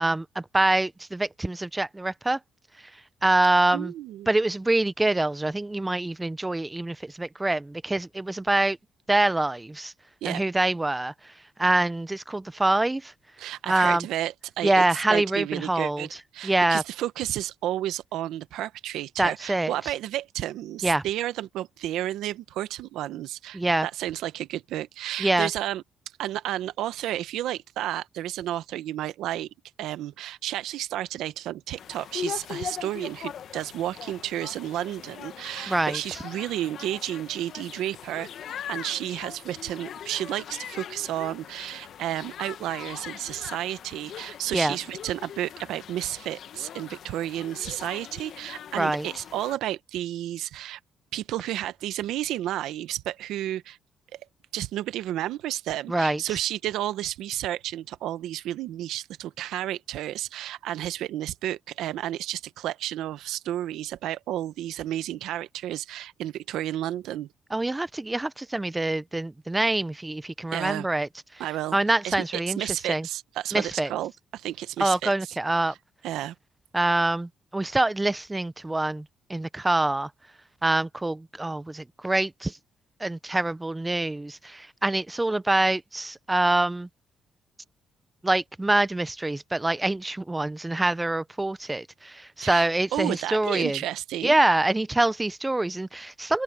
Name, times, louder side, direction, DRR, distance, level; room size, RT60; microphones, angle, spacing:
voice 1, 0.0-2.4 3.2-3.9 4.3-8.8 9.1-9.9 10.2-11.1 11.6-13.1 13.7-14.1 14.6-16.1 16.4-16.8 19.2-19.7 20.8-21.0 23.5-23.9 25.2-25.5 35.7-36.0 44.5-44.8 48.8-49.1 55.9-56.2 67.5-71.1 71.7-73.1 73.5-73.9 74.8-75.7 76.7-79.0 79.3-80.1 80.6-82.6 83.0-86.9 88.2-93.8 94.2-96.4, right 2 dB, 15° right, 0.6 m, -25 dB
voice 2, 3.7-4.3 10.2-10.4 13.4-25.8 26.2-29.5 29.8-38.3 38.7-50.8 51.1-53.8 54.1-54.2 54.5-67.3 70.5-70.9 71.4-71.8 72.0-75.4 75.7-75.8 76.0-76.3 92.4-94.3, right 13 dB, 85° right, 0.9 m, -32 dB
sound 1, 31.8-49.6, left 9 dB, 65° left, 1.1 m, -41 dB
open air
cardioid pair, 90°, 0 cm